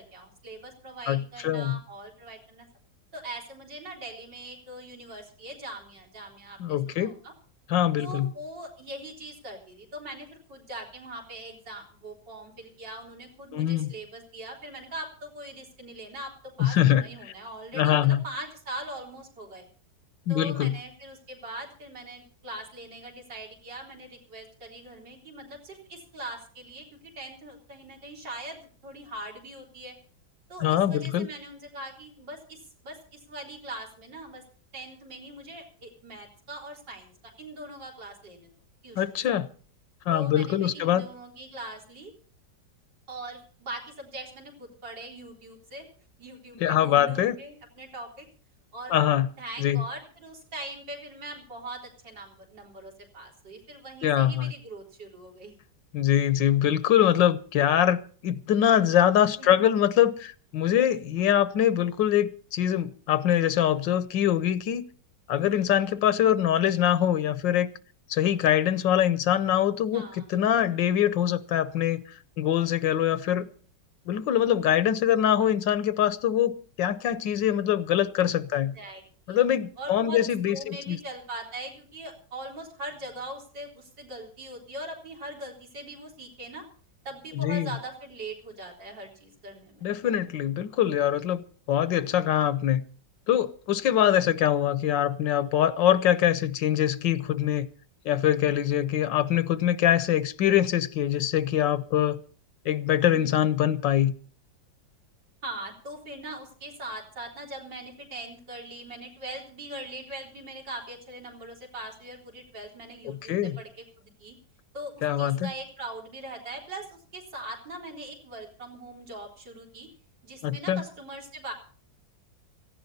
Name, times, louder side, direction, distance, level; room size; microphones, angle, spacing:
voice 1, 0.0-2.7 3.1-7.3 8.0-19.7 20.3-30.0 30.5-34.4 34.7-38.5 38.8-39.1 40.1-42.1 43.1-45.9 46.2-48.3 48.7-49.0 49.4-55.5 59.4-59.7 65.4-65.7 69.9-70.3 78.5-79.0 79.3-79.4 79.8-80.2 80.5-86.6 87.0-89.9 103.1-103.5 105.4-113.7 114.0-114.4 114.7-119.9 120.2-121.5, right 1 dB, 75° right, 4.5 m, -41 dB
voice 2, 1.1-1.8 6.6-7.2 7.7-8.3 13.5-13.9 16.6-17.1 17.7-18.2 20.3-20.8 30.6-31.3 39.0-39.5 40.1-41.1 46.6-47.4 48.9-49.3 49.6-49.8 54.0-54.5 55.9-64.9 65.3-67.7 68.1-72.0 72.4-73.5 74.1-78.7 79.3-81.0 87.4-87.7 89.8-92.8 93.3-97.7 98.0-102.2 102.6-104.1 113.0-113.6 115.0-115.5 120.4-120.8, left 11 dB, 80° left, 1.6 m, -24 dB
17.5 x 15.5 x 4.2 m
omnidirectional pair, 2.0 m